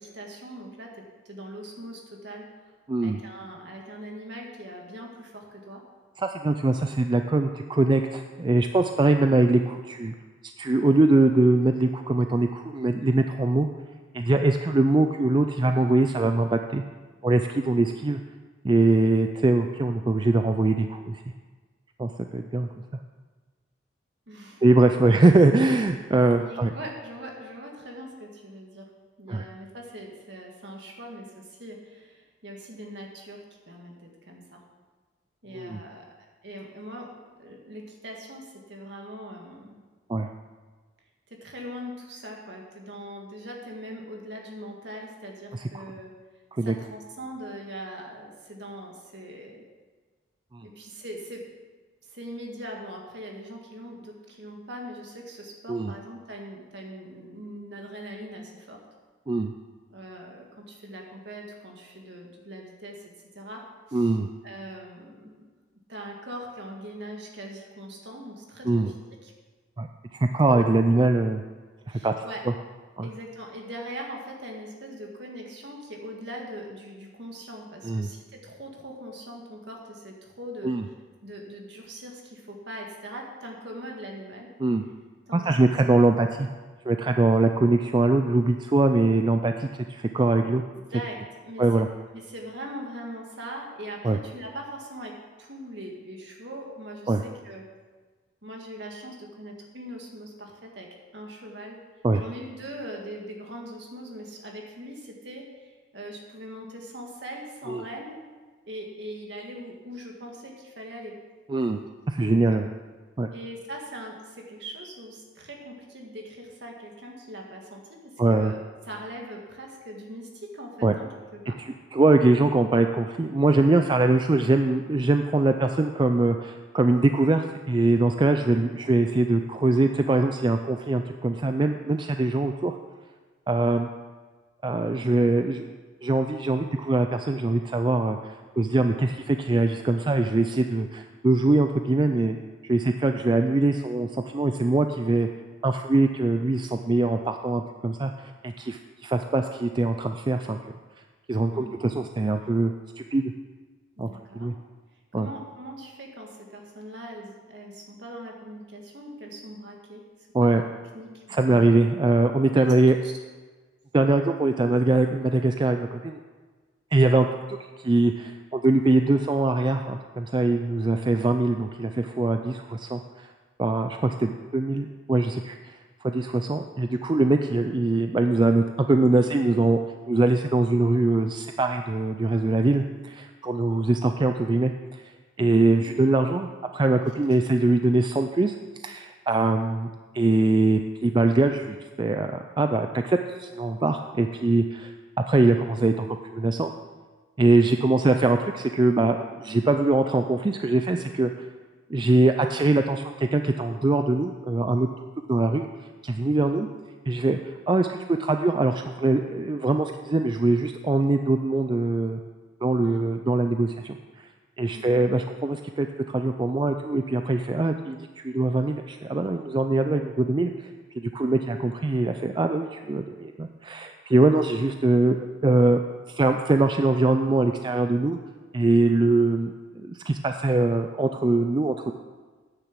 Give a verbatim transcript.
méditation, donc là, tu es tu es dans l'osmose totale avec Mmh. un avec un animal qui est, heu, bien plus fort que toi. Ça, c'est bien, tu vois? Ça, c'est de la com, tu connectes et je pense pareil même avec les coups, tu si tu au lieu de de mettre les coups comme étant des coups, mettre les mettre en mots et dire: «Est-ce que le mot que l'autre il va m'envoyer, ça va m'impacter?» On l'esquive, on l'esquive et tu sais, au pire, on n'est pas obligé de renvoyer des coups aussi. Je pense que ça peut être bien comme ça. Et bref, ouais. Heu, Je ouais. vois je vois je vois très bien ce que tu veux dire. Il y Ouais. a mais ça, c'est c'est c'est un choix, mais c'est aussi il y a aussi des natures qui permettent d'être comme ça et heu Mmh. et et moi, heu, l'équitation, c'était vraiment, hem Ouais. tu es très loin de tout ça, quoi. Tu es dans déjà, tu es même au-delà du mental, Ah, c'est-à-dire cool. que ça Connecte. transcende, il y a c'est dans c'est et Mmh. puis c'est c'est c'est immédiat. Bon, après, il y a des gens qui l'ont, d'autres qui l'ont pas, mais je sais que ce sport, par Mmh. exemple, tu as une tu as une une adrénaline assez forte, Mmh. heu, quand tu fais de la compète ou quand tu fais de de la vitesse et cetera. Mmh. Hem, tu as un corps qui est en gainage quasi constant, donc c'est très, très Mmh. physique Ouais et tu accords avec et l'animal, heu, ça fait partie de ouais, toi. Ouais. exactement et derrière, en fait, tu as une espèce de connexion qui est au-delà de du du conscient parce que Mmh. si tu es trop, trop conscient de ton corps, tu essaies trop de Mmh. de de durcir ce qu'il faut pas et cetera, tu incommode l'animal. Mmh. Moi, ça, je Tandis que mettrais dans si l'empathie. Je mettrais dans la connexion à l'autre, l'oubli de soi, mais l'empathie, tu sais, tu fais corps avec l'autre. Tu sais, tu direct, mais ouais, c'est voilà. mais c'est vraiment, vraiment ça et après Ouais. tu l'as pas forcément avec tous les les chevaux. Moi, je sais Ouais. que moi, j'ai eu la chance de connaître une osmose parfaite avec un cheval. Ouais. J'en ai eu deux, heu, des des grandes osmoses, mais c avec lui, c'était, heu, je pouvais monter sans selle, sans Mmh. règle et et il allait où où je pensais qu'il fallait aller Mmh. Ça, c'est génial, ouais. Ouais. et ça, c'est un c'est quelque chose où c'est très compliqué de décrire ça à quelqu'un qui l'a pas senti parce Ouais, que, ouais. heu, ça relève presque du mystique, en fait, Ouais hein, quelque et part. tu tu vois, avec les gens, quand on parlait de conflit, moi, j'aime bien faire la même chose. J'aime j'aime prendre la personne comme, heu, comme une découverte et dans ce cas-là, je vais lui je vais essayer de creuser. Tu sais, par exemple, s'il y a un conflit, un truc comme ça, même même s'il y a des gens autour, hem, heu, je vais j j'ai envie j'ai envie de découvrir la personne, j'ai envie de savoir, heu, de se dire: «Mais qu'est-ce qui fait qu'il réagisse comme ça?» et je vais essayer de de «jouer» entre guillemets, mais je vais essayer de faire que je vais annuler son sentiment et c'est moi qui vais influer que lui, il se sente meilleur en partant, un truc comme ça et qu'il f qu'il fasse pas ce qu'il était en train de faire, enfin que qu'il se rende compte que de toute Mmh. façon, c'était un peu «stupide» entre D'accord. guillemets. Ouais. Comment comment tu fais quand ces personnes-là, elles elles sont pas dans la communication ou qu'elles sont braquées? C'est quoi ta Ouais, technique ça m'est pour, heu, arrivé. Heu, on était à Madaga l'astuce? dernier exemple, on était à Madga Madagascar avec ma copine et il y avait un tuk-tuk qui on devait lui payer deux cents ariars, un truc comme ça et il nous a fait vingt mille donc il a fait fois dix ou fois cent. Enfin, je crois que c'était deux mille, ouais, je sais plus, fois dix fois cent et du coup, le mec, il il bah, il nous a me un peu menacés, il nous en il nous a laissés dans une rue, heu, séparée de du reste de la ville pour nous «estorquer» entre guillemets et je lui donne l'argent. Après ma copine, elle essaye de lui donner cent de plus, hem et puis, bah, le gars, je lui fais, heu: «Ah bah, tu acceptes? Sinon on part» et puis après, il a commencé à être encore plus menaçant et j'ai commencé à faire un truc, c'est que, bah, j'ai pas voulu rentrer en conflit. Ce que j'ai fait, c'est que j'ai attiré l'attention de quelqu'un qui était en dehors de nous, heu, un autre tuk-tuk dans la rue, qui est venu vers nous et je fais: «Oh, est-ce que tu peux traduire?» alors je comprenais, heu, vraiment ce qu'il disait, mais je voulais juste emmener d'autres mondes, heu, dans Mmh. le dans la négociation et je fais: «Bah, je comprends pas ce qu'il fait, tu peux traduire pour moi et tout?» et puis après il fait: «Ah, il dit que tu lui dois vingt mille» je fais: «Ah bah non, il nous a emmenés là-bas, il nous doit deux mille» puis du coup, le mec, il a compris et il a fait: «Ah bah oui, tu lui dois deux mille, ouais». Puis ouais, non, j'ai juste, heu heu, fait fait marcher l'environnement à l'extérieur de nous et le ce qui se passait, heu, entre nous, entre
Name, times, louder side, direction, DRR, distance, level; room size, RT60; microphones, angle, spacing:
voice 1, 0.0-2.7 3.0-5.8 24.3-24.6 26.1-28.9 29.2-34.6 35.4-36.1 36.4-37.1 37.4-39.8 41.3-46.1 46.6-49.6 50.6-51.4 52.1-58.8 59.9-63.0 63.4-63.6 63.9-64.1 64.4-65.4 65.9-68.9 69.2-69.3 70.5-70.6 71.9-72.4 73.0-80.7 81.2-84.5 85.3-85.6 90.9-91.8 92.1-95.1 95.4-97.6 98.4-101.8 102.2-108.2 108.7-111.2 112.2-112.4 113.3-118.6 118.9-121.6 151.5-151.8 154.0-154.5 155.1-160.0 160.4-160.6 160.9-161.7 162.5-162.6 163.0-163.1 185.7-185.9 212.8-213.0 214.7-215.0, equal, 65° right, 1 dB, 1.9 m, -41 dB
voice 2, 2.9-3.2 6.2-10.1 10.6-13.7 14.1-16.8 17.2-18.2 18.6-21.2 22.0-22.7 24.6-26.7 29.3-29.4 35.5-35.8 40.1-40.3 45.7-45.8 46.5-46.7 50.5-50.7 55.7-56.0 59.3-59.5 63.9-64.3 68.6-68.9 69.8-69.9 70.1-71.4 71.9-72.1 73.0-73.1 77.8-78.1 80.6-80.8 84.6-84.8 85.3-86.5 86.9-90.6 91.6-91.9 94.0-94.2 97.1-97.2 102.0-102.2 107.7-107.8 111.5-111.8 112.1-112.7 113.2-113.3 118.2-118.5 120.8-120.9 121.6-132.8 133.5-133.9 134.6-135.7 136.0-142.4 142.6-145.3 145.6-150.6 151.3-153.3 154.0-154.5 155.1-155.3 160.3-160.6 161.3-163.0 163.9-166.2 166.9-173.3 173.6-179.8 180.1-185.1 185.4-194.9 195.3-196.7 197.4-201.5 201.9-204.9 205.3-205.6 206.0-206.7 207.1-212.2 212.6-214.3 214.6-220.5 221.0-225.8 226.1-228.2 228.5-231.9, right 2 dB, 25° right, 6 dB, 0.3 m, -22 dB
9.0 x 6.9 x 7.4 m, 1.3 s
head